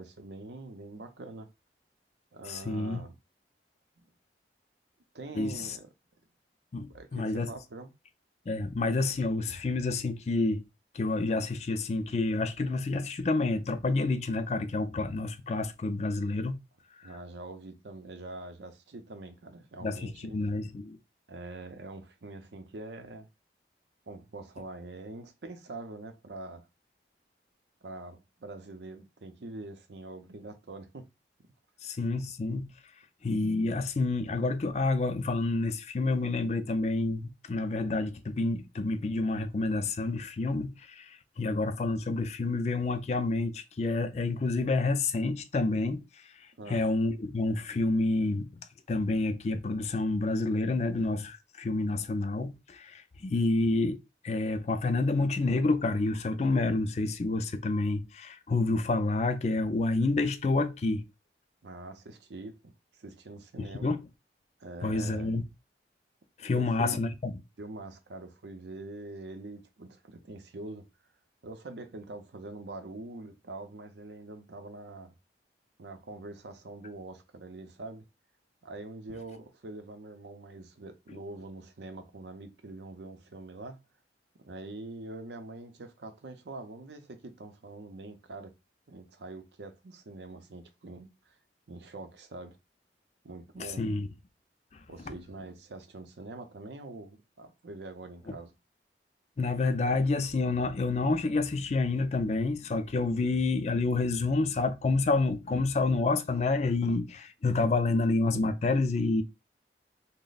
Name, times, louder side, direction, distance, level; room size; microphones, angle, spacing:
voice 1, 0.0-1.5 2.3-3.2 4.0-4.1 5.1-5.9 6.9-7.9 17.0-20.4 21.3-23.3 24.1-26.7 27.8-31.1 46.6-46.8 61.6-62.6 62.9-63.9 64.6-65.3 66.5-67.1 67.6-70.9 71.4-75.1 75.8-78.0 78.6-83.8 84.4-88.5 88.9-91.4 91.7-92.6 93.2-93.9 94.9-98.5, right 2 dB, 80° right, 0.6 m, -44 dB
voice 2, 2.5-3.0 5.4-5.8 6.7-7.5 8.5-10.6 10.9-16.6 19.8-21.0 31.8-32.7 33.2-46.0 46.7-48.5 48.9-54.0 54.2-61.0 63.6-64.0 64.8-65.4 66.4-67.3 93.8-94.1 99.4-109.2, left 3 dB, 40° left, 0.4 m, -28 dB
3.1 x 2.1 x 3.9 m
head